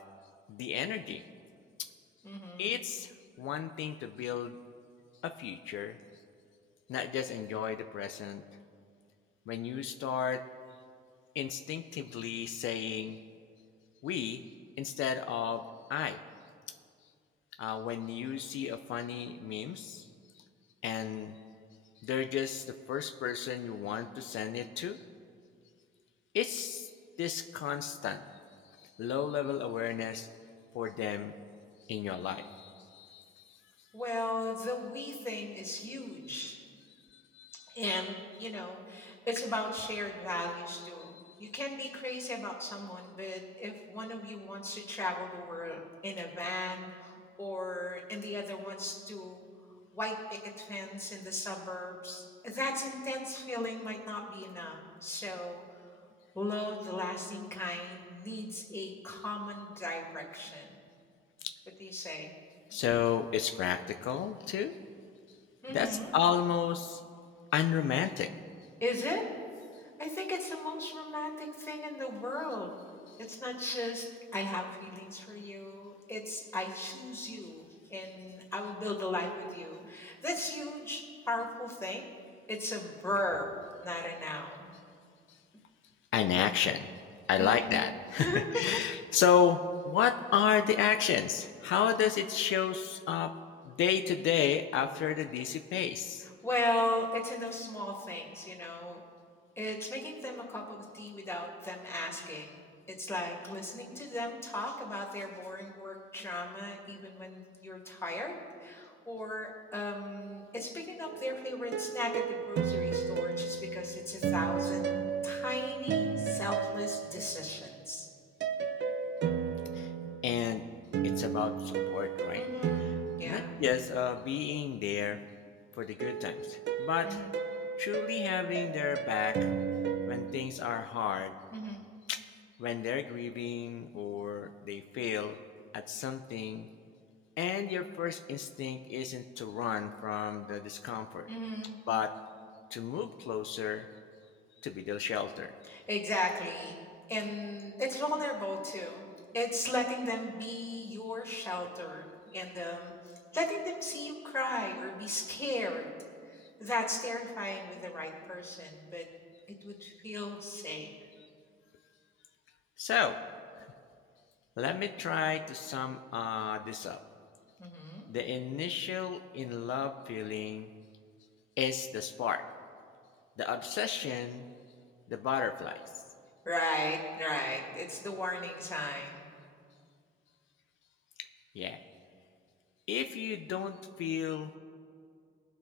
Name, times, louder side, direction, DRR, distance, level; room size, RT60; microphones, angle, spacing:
voice 1, 0.5-1.2 2.6-3.1 3.4-4.5 5.4-6.0 6.9-8.4 9.5-10.4 11.4-13.2 14.0-14.4 14.8-15.6 15.9-16.2 17.6-20.1 20.8-21.4 22.0-25.0 26.3-26.9 27.2-28.2 28.8-30.3 30.7-31.3 31.9-33.6 37.1-37.8 41.0-41.4 61.4-61.5 62.0-62.1 62.7-64.7 65.7-67.0 67.5-68.3 73.1-73.2 86.1-86.8 87.3-93.3 93.6-96.3 119.7-119.9 120.2-120.6 121.2-122.4 122.8-122.9 123.3-125.2 125.8-127.3 127.8-129.5 130.1-131.3 132.1-132.2 132.6-135.4 135.7-136.7 137.4-141.2 141.9-142.1 142.7-143.9 144.6-145.5 162.8-163.2 163.6-163.7 164.6-167.0 168.1-170.7 171.6-172.4 173.4-174.4 175.1-175.7 181.6-181.8 182.9-184.5, left 9 dB, 75° left, 9 dB, 0.5 m, -32 dB
voice 2, 2.2-2.7 33.9-36.6 37.7-49.4 49.9-55.8 56.3-60.8 61.8-62.3 65.6-66.1 68.8-69.2 70.0-72.7 73.3-82.1 82.5-83.5 83.8-84.8 87.4-88.8 96.4-99.0 99.6-102.6 102.9-118.1 122.3-122.9 123.2-123.5 127.0-127.3 131.5-131.8 141.3-141.8 145.7-146.8 147.1-149.1 149.3-155.9 156.3-159.0 159.6-160.9 167.6-168.1 176.5-179.2, left 1 dB, 10° left, 0 dB, 2.1 m, -37 dB
sound 1, 111.1-117.7 118.4-124.3 126.0-130.5, right 6 dB, 60° right, 0.7 m, -34 dB
18.5 x 6.3 x 4.0 m, 2.2 s
cardioid pair, 90°, 20 cm